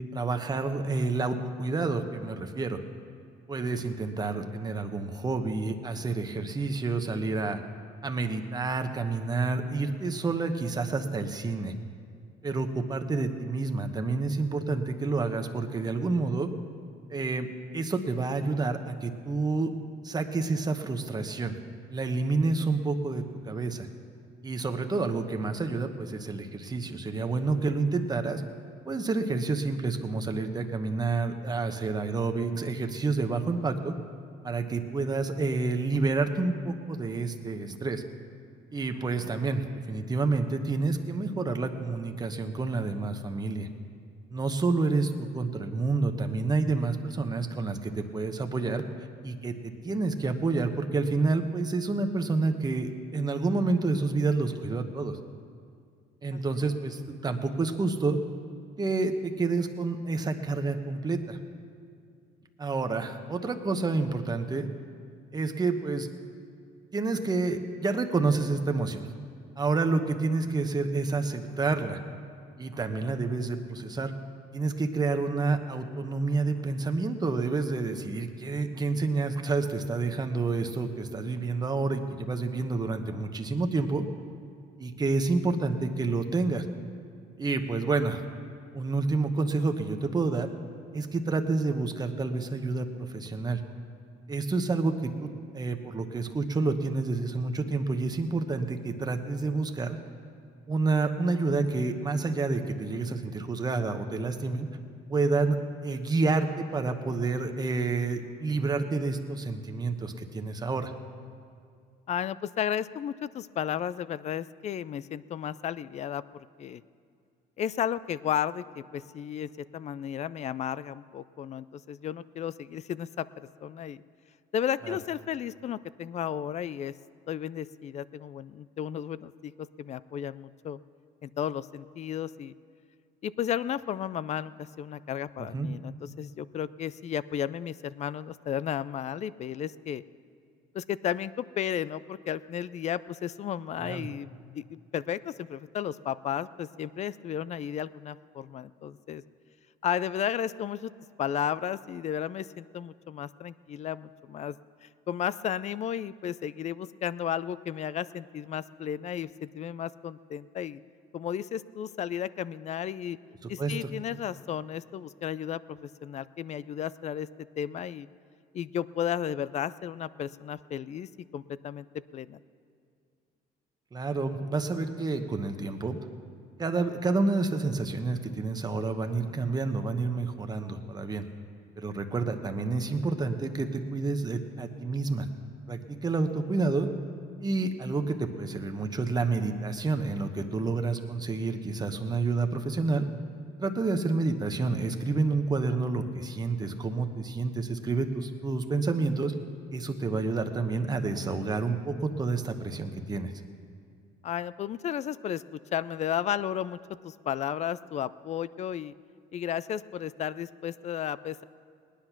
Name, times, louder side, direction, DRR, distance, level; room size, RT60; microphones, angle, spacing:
voice 1, 0.1-2.8 3.5-7.6 8.0-11.7 12.4-16.5 17.1-17.5 17.7-19.7 20.0-21.6 21.9-23.9 24.4-28.4 28.9-33.9 34.4-38.0 38.7-43.7 44.3-48.8 49.2-55.2 56.2-58.2 58.8-61.4 62.6-64.7 65.3-66.1 66.9-69.1 69.6-72.0 72.6-74.1 74.5-84.1 84.8-86.6 87.4-88.2 88.7-90.5 90.9-93.6 94.3-100.0 100.7-104.7 105.1-105.6 105.8-110.9 124.8-125.0 135.4-135.7 143.8-144.1 163.6-163.9 173.9-176.0 176.6-181.2 181.8-185.3 185.7-186.9 187.4-193.0 193.6-199.3 199.7-203.3, right 3 dB, 25° right, 6 dB, 1.1 m, -29 dB
voice 2, 112.1-116.8 117.6-124.0 124.5-126.9 127.3-130.8 131.2-132.5 133.2-140.0 140.7-144.3 144.5-149.2 149.8-150.9 151.2-154.5 154.8-160.8 161.1-163.2 163.5-167.3 167.6-168.1 168.5-171.9 172.1-172.4 204.2-206.8 207.0-208.9 209.3-211.4, left 9 dB, 40° left, 18 dB, 0.4 m, -33 dB
19.0 x 10.0 x 5.9 m, 2.2 s
cardioid pair, 110°, 17 cm